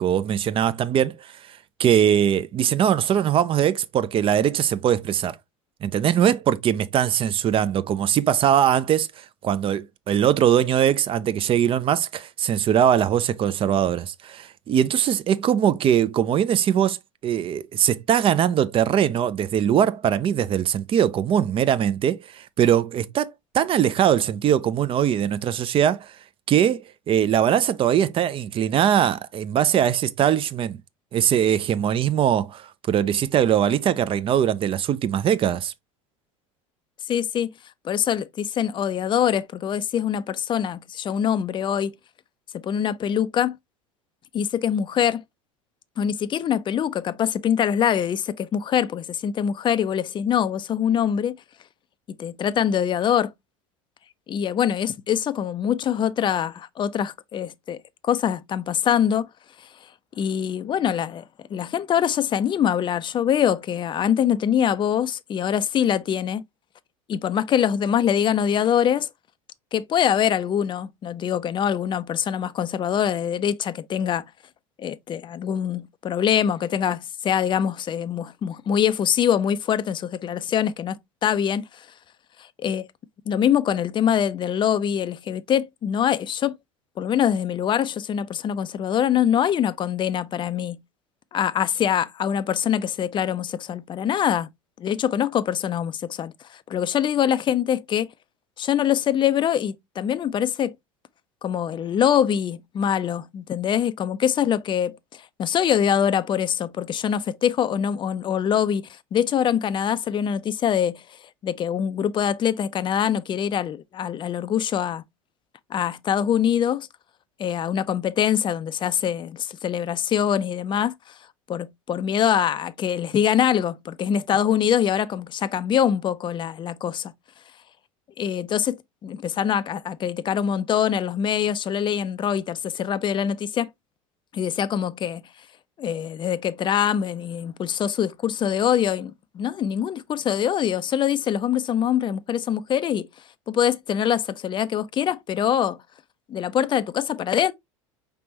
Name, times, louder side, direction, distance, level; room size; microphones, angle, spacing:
voice 1, 0.0-5.4 5.8-17.0 17.2-26.1 26.5-30.8 31.1-35.7, right 9 dB, 30° right, 0.5 m, -21 dB
voice 2, 37.1-37.5 37.8-41.9 42.5-43.6 44.3-45.2 46.0-51.4 52.1-53.3 54.3-59.3 60.2-61.2 61.5-66.4 67.1-69.1 69.7-74.2 74.8-81.9 82.4-82.9 83.3-86.6 87.0-90.8 91.3-94.5 94.8-98.1 98.6-100.7 101.4-111.0 111.4-115.0 115.7-116.9 117.4-121.1 121.5-127.1 128.2-133.7 134.3-135.2 135.8-143.1 143.5-145.8 146.3-147.5, left 9 dB, 30° left, 0.4 m, -24 dB
5.1 x 3.4 x 2.8 m
figure-of-eight pair, 75°, 17 cm